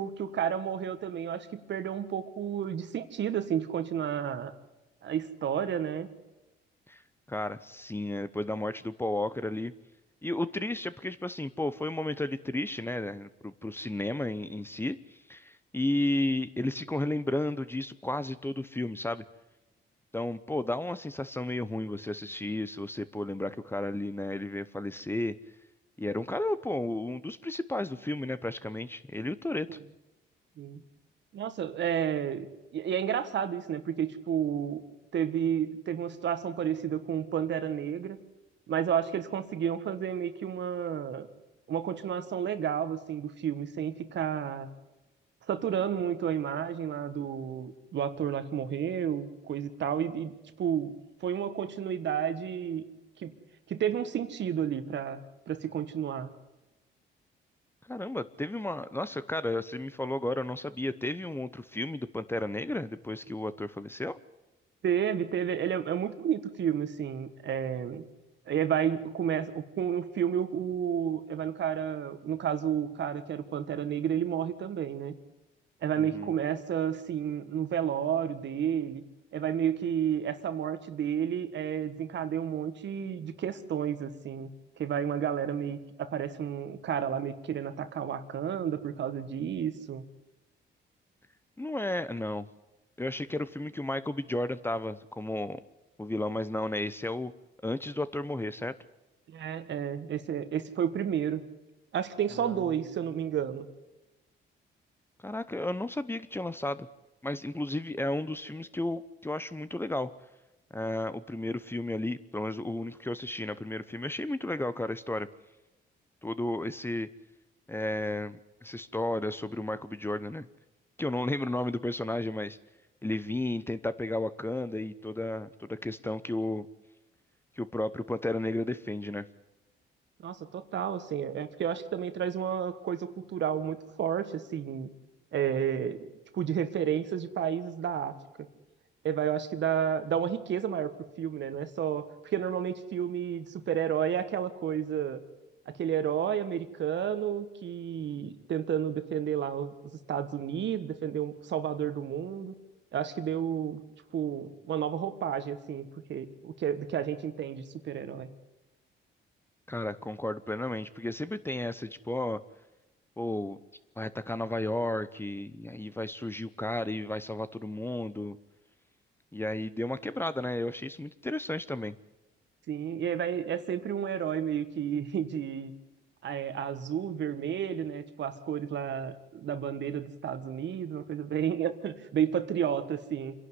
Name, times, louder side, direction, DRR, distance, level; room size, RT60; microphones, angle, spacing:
voice 1, 0.0-4.5 5.0-6.1 30.6-30.8 31.3-32.5 32.7-34.8 35.1-38.2 38.7-41.3 41.7-44.7 45.5-50.3 50.6-50.9 51.2-52.8 53.2-53.3 53.7-55.2 55.5-56.3 64.8-68.0 68.5-75.1 75.8-79.0 79.3-84.5 84.8-90.0 99.3-101.4 101.9-103.6 130.2-134.9 135.3-136.1 136.3-138.5 139.0-145.2 145.7-149.7 150.1-152.5 152.9-153.8 154.1-158.3 172.7-175.7 176.2-183.3, right 9 dB, 65° right, 11 dB, 1.6 m, -31 dB
voice 2, 7.3-9.7 10.2-19.2 20.1-25.3 26.0-29.8 57.9-64.2 76.0-76.3 91.6-92.5 93.0-95.6 96.0-97.3 97.6-98.7 102.4-102.6 105.2-106.9 107.2-110.1 110.7-115.3 116.2-117.1 117.7-120.5 121.0-122.6 123.0-126.7 127.6-129.2 159.7-162.4 163.2-163.6 164.0-168.4 169.3-171.9, left 1 dB, 10° left, 14 dB, 0.9 m, -33 dB
26.0 x 11.5 x 9.7 m, 1.0 s
cardioid pair, 90°, 20 cm